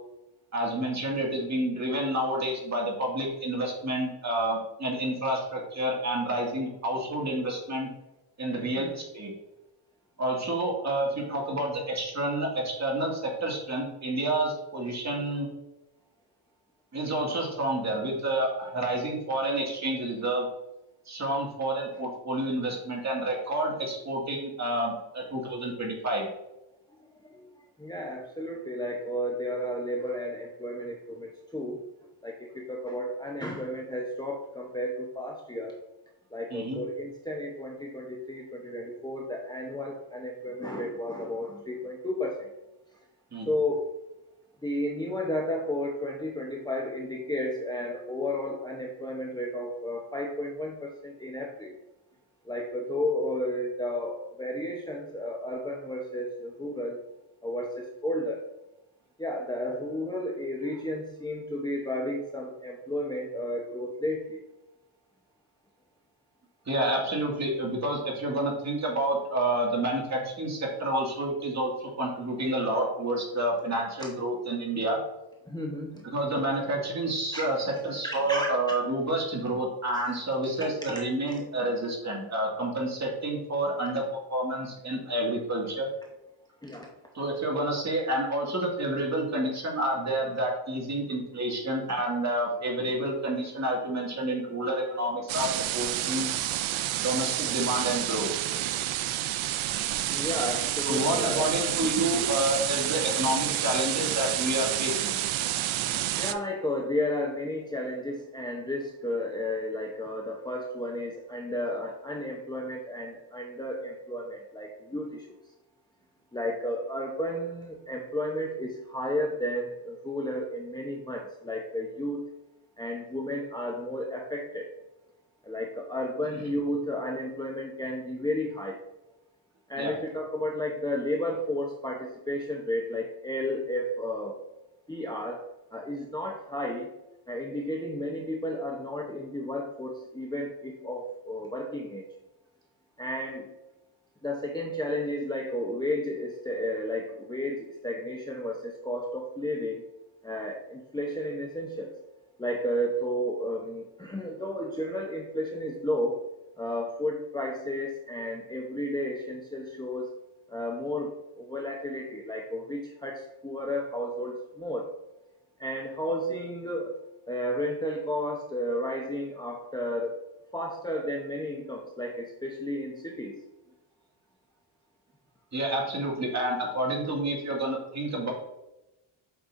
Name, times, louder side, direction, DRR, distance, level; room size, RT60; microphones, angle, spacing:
voice 1, 0.5-7.9 8.4-9.3 10.2-15.5 16.9-20.5 21.1-26.3 36.5-36.8 43.3-43.5 66.7-75.0 76.0-85.9 87.1-96.3 97.0-98.3 100.8-105.2 126.3-126.4 129.8-129.9 175.5-178.3, right 1 dB, 35° right, -1 dB, 2.1 m, -29 dB
voice 2, 8.6-8.9 27.1-27.5 27.8-31.8 32.2-35.8 36.3-42.5 43.5-43.9 44.6-51.7 52.4-57.0 57.4-58.4 59.2-64.4 75.5-76.1 77.3-77.4 78.0-78.5 81.3-81.4 86.6-86.9 100.1-101.5 101.8-102.3 106.2-115.4 116.3-122.2 122.8-124.7 125.4-128.8 129.7-134.4 134.9-136.9 137.3-142.0 143.0-143.5 144.2-149.8 150.2-152.0 152.4-156.2 156.6-160.1 160.5-164.9 165.6-166.9 167.3-170.2 170.5-173.4, left 1 dB, 10° left, -1 dB, 0.8 m, -33 dB
sound 1, 95.3-106.3, right 13 dB, 75° right, 0.6 m, -29 dB
8.1 x 5.4 x 2.6 m, 0.94 s
cardioid pair, 110°, 48 cm